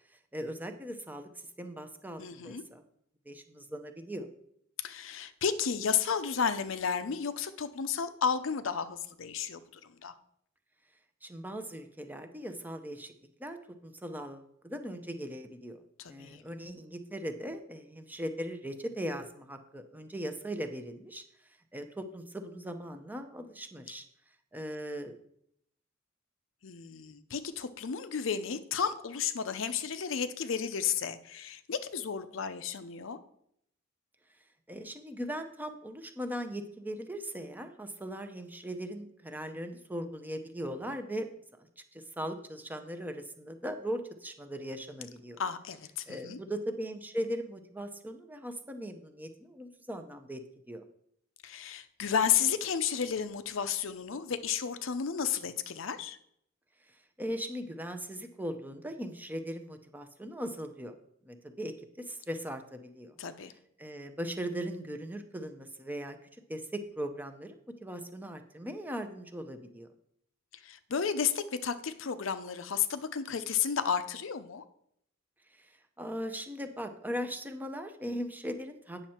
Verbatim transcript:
Eee, özellikle de sağlık sistemi baskı Hı hı. altındaysa bu değişim hızlanabiliyor. Peki, yasal düzenlemeler mi yoksa toplumsal algı mı daha hızlı değişiyor bu durumda? Şimdi bazı ülkelerde yasal değişiklikler toplumsal algıdan önce gelebiliyor. Eee, Tabii. örneğin İngiltere'de, eee, hemşirelere reçete yazma hakkı önce yasayla verilmiş, eee, toplumsa bunu zamanla alışmış. Eee Hımm. Peki, toplumun güveni tam oluşmadan hemşirelere yetki verilirse ne gibi zorluklar yaşanıyor? Eee, şimdi güven tam oluşmadan yetki verilirse eğer hastalar hemşirelerin kararlarını sorgulayabiliyorlar ve sa açıkçası sağlık çalışanları arasında da rol çatışmaları yaşanabiliyor. Ah, evet. Hı Eee, hı. bu da tabii hemşirelerin motivasyonunu ve hasta memnuniyetini olumsuz anlamda etkiliyor. Güvensizlik hemşirelerin motivasyonunu ve iş ortamını nasıl etkiler? Eee, şimdi güvensizlik olduğunda hemşirelerin motivasyonu azalıyor ve tabii ekipte stres artabiliyor. Tabii. Eee, başarıların görünür kılınması veya küçük destek programları motivasyonu arttırmaya yardımcı olabiliyor. Böyle destek ve takdir programları hasta bakım kalitesini de artırıyor mu? Aaa, şimdi bak, araştırmalar, eee, hemşirelerin tak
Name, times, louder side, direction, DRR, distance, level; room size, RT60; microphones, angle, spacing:
voice 1, 0.3-1.3 1.6-2.8 3.3-4.3 11.2-13.1 13.4-15.8 16.1-21.2 21.7-24.0 24.5-25.2 34.7-41.3 41.9-45.4 46.1-50.4 50.7-50.8 56.9-60.9 61.2-63.1 63.8-66.2 66.5-69.9 75.5-79.0, equal, 10° right, 7 dB, 0.7 m, -39 dB
voice 2, 2.2-2.6 4.8-10.1 16.0-16.4 26.6-33.2 45.4-46.4 51.4-56.2 63.2-63.5 70.6-74.7, left 7 dB, 70° left, 11 dB, 0.6 m, -32 dB
9.0 x 6.4 x 4.3 m, 0.71 s
head